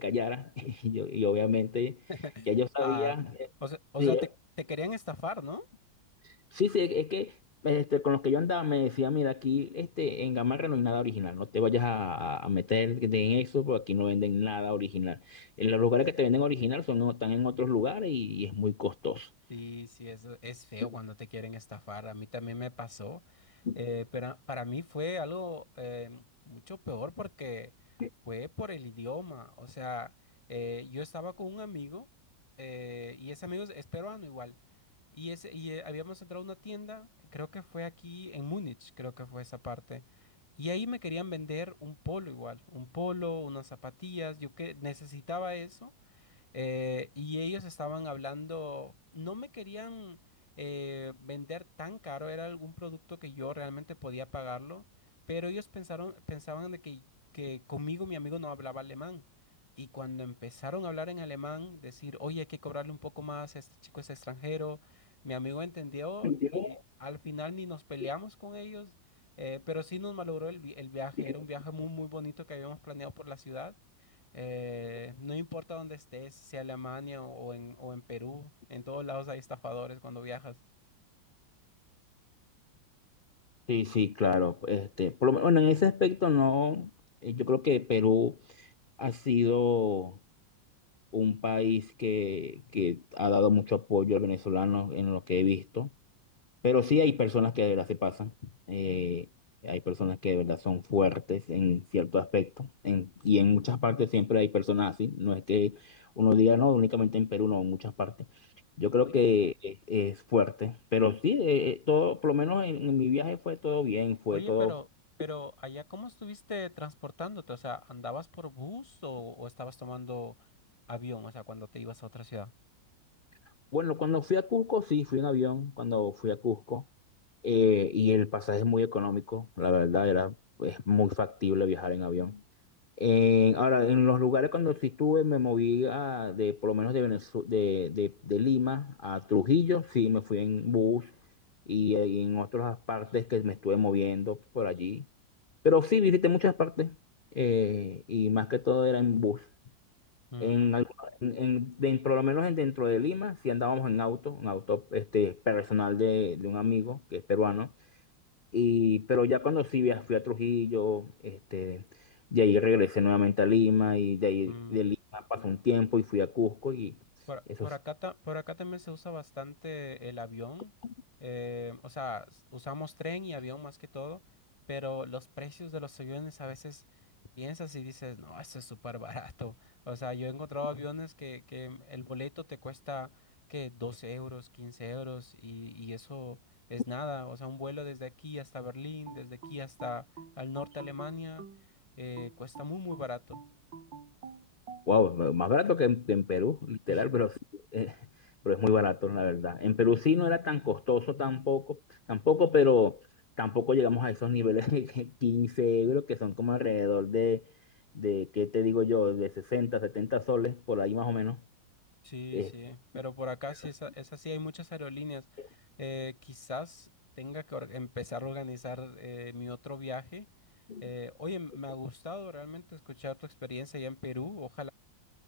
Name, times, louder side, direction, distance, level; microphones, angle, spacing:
voice 1, 0.0-2.0 2.5-3.3 4.0-4.3 6.5-7.3 7.6-19.3 20.8-20.9 23.6-23.8 28.0-28.1 66.2-66.8 83.7-86.9 87.2-88.7 89.0-90.1 91.1-95.9 96.6-98.3 98.7-99.3 99.6-108.1 108.8-114.7 123.7-126.8 127.4-132.4 133.0-141.1 141.7-145.0 145.6-147.0 147.3-149.5 150.4-157.7 158.5-161.8 162.3-166.9 167.6-167.7 194.9-197.4 197.7-198.0 198.4-201.8 202.1-203.0 203.4-207.4 207.9-211.4 212.3-212.5 220.7-220.8, left 6 dB, 70° left, 0.5 m, -27 dB
voice 2, 2.1-2.5 2.8-3.1 3.6-5.7 19.5-27.7 28.3-30.1 30.5-32.1 32.6-34.5 35.1-40.3 40.6-50.2 50.6-54.8 55.3-57.1 57.3-59.2 59.8-66.3 66.7-68.9 69.4-73.7 74.3-80.6 109.0-109.1 114.3-114.9 115.2-120.3 120.9-122.5 150.3-150.7 164.5-164.8 167.3-170.7 171.2-174.2 174.7-176.8 177.4-183.1 183.5-186.4 186.7-190.1 190.4-191.4 192.0-193.4 196.9-197.0 212.0-216.9 217.2-220.3 220.8-224.7, left 4 dB, 25° left, 0.7 m, -39 dB
sound 1, 189.1-191.6 192.2-194.9, right 6 dB, 70° right, 3.1 m, -48 dB
omnidirectional pair, 2.1 m